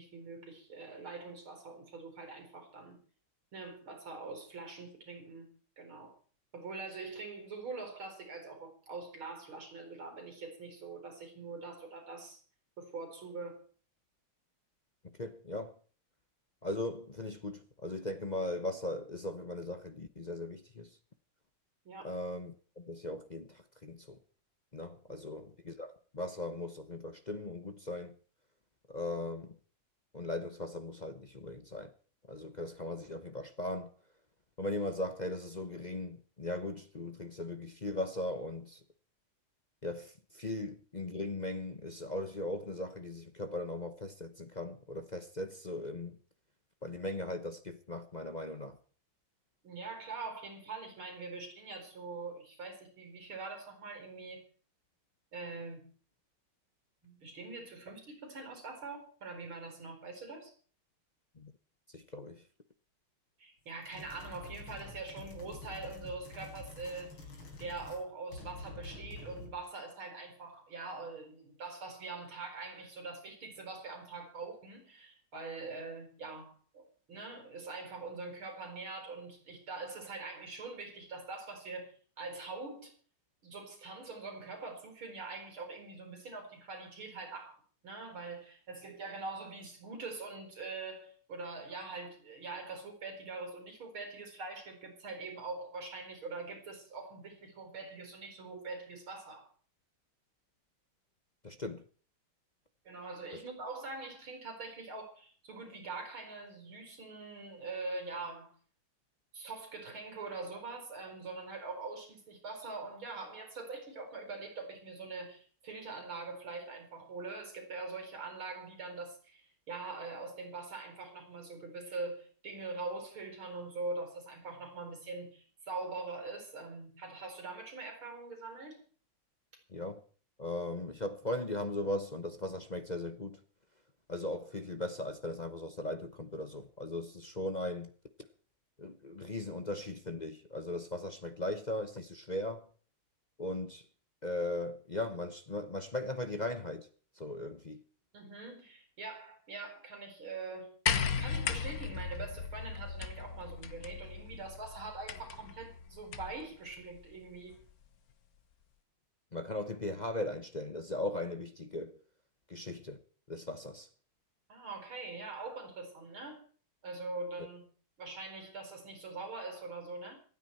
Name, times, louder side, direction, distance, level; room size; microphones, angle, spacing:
voice 1, 0.0-3.0 3.5-5.5 5.8-6.1 6.5-12.4 12.8-13.6 21.9-22.1 25.1-25.2 49.6-54.5 55.3-55.9 57.0-60.5 63.4-67.3 67.6-82.9 83.4-87.6 87.8-99.5 102.9-108.5 109.3-128.8 148.1-157.6 164.5-166.4 166.8-167.7 168.0-170.2, right 3 dB, 75° right, 5.3 m, -43 dB
voice 2, 15.0-15.8 16.6-21.0 22.0-24.2 24.7-28.1 28.9-29.6 30.1-31.9 32.3-33.9 34.6-38.8 39.8-46.2 46.8-48.8 61.4-61.5 61.9-62.4 101.4-101.8 129.7-130.0 130.4-133.4 134.1-137.9 138.8-142.7 143.4-143.9 144.2-146.9 147.2-147.8 159.3-162.0 162.5-163.0 163.3-163.9, left 1 dB, 35° left, 0.7 m, -38 dB
sound 1, 63.8-68.1 68.3-69.6, left 3 dB, 75° left, 4.5 m, -48 dB
sound 2, 150.9-156.5 157.5-157.6, left 6 dB, 50° left, 1.4 m, -36 dB
26.5 x 9.4 x 4.5 m
omnidirectional pair, 2.3 m